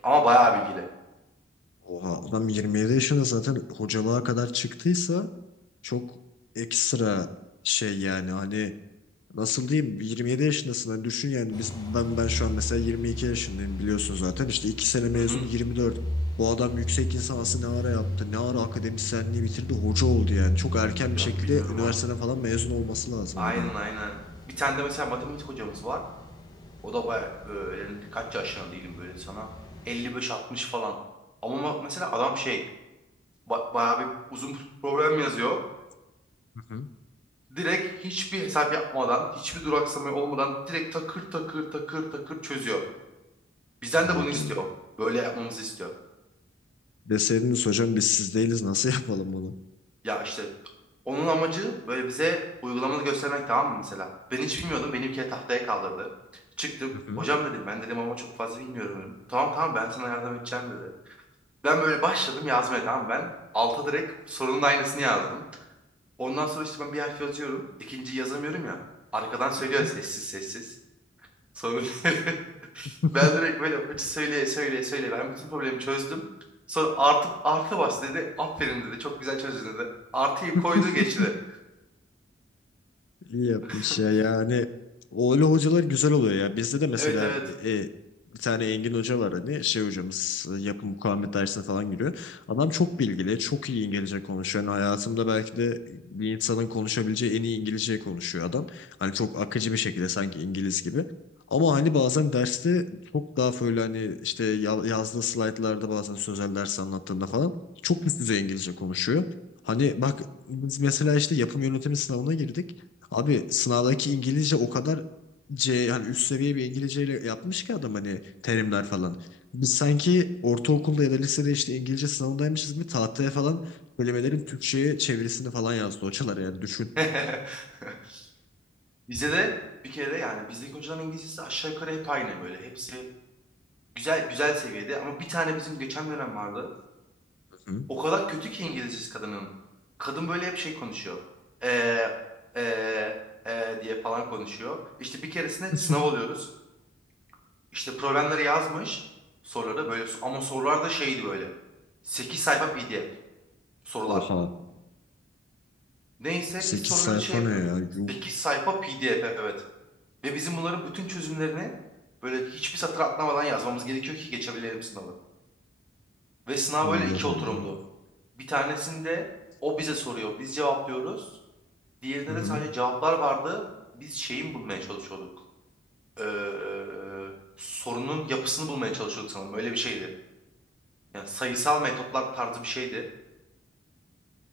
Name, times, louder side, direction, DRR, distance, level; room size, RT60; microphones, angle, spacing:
voice 1, 0.0-0.8 15.1-15.4 21.2-21.9 23.4-24.2 24.6-26.0 26.8-29.5 29.8-31.0 31.4-32.6 33.5-35.6 37.5-42.8 43.8-44.7 45.0-45.9 50.0-50.5 51.0-56.1 56.6-56.9 57.2-60.9 61.6-65.4 66.2-68.8 69.1-70.7 71.5-72.4 72.7-76.2 76.7-81.3 83.7-84.0 87.0-87.4 127.0-128.3 129.1-129.5 129.8-133.0 133.9-136.7 137.9-139.5 140.0-141.2 141.6-142.1 142.5-143.1 143.4-146.3 147.7-149.0 149.4-151.5 152.0-153.0 153.9-154.2 156.2-157.6 158.2-159.5 160.2-161.7 162.2-165.1 166.5-167.8 168.4-169.3 169.6-171.3 172.0-173.7 173.9-175.3 176.2-177.3 177.6-180.1 181.1-183.1, right 1 dB, 5° right, 0 dB, 1.3 m, -29 dB
voice 2, 1.8-5.3 5.8-6.1 6.6-7.3 7.6-8.7 9.3-15.9 16.4-23.7 36.7-36.9 44.1-44.6 47.1-49.5 57.1-57.3 69.8-69.9 73.0-73.1 81.0-81.1 83.3-84.7 85.1-87.9 88.4-101.0 101.5-107.5 107.8-109.3 109.6-112.6 113.1-115.0 115.5-119.2 119.5-126.9 137.7-137.9 154.0-154.5 156.6-158.2 166.8-167.7 172.3-172.7, left 5 dB, 75° left, 14 dB, 0.4 m, -27 dB
sound 1, 11.5-30.1, left 1 dB, 20° left, 0.8 m, -33 dB
12.0 x 5.9 x 4.5 m, 0.98 s
head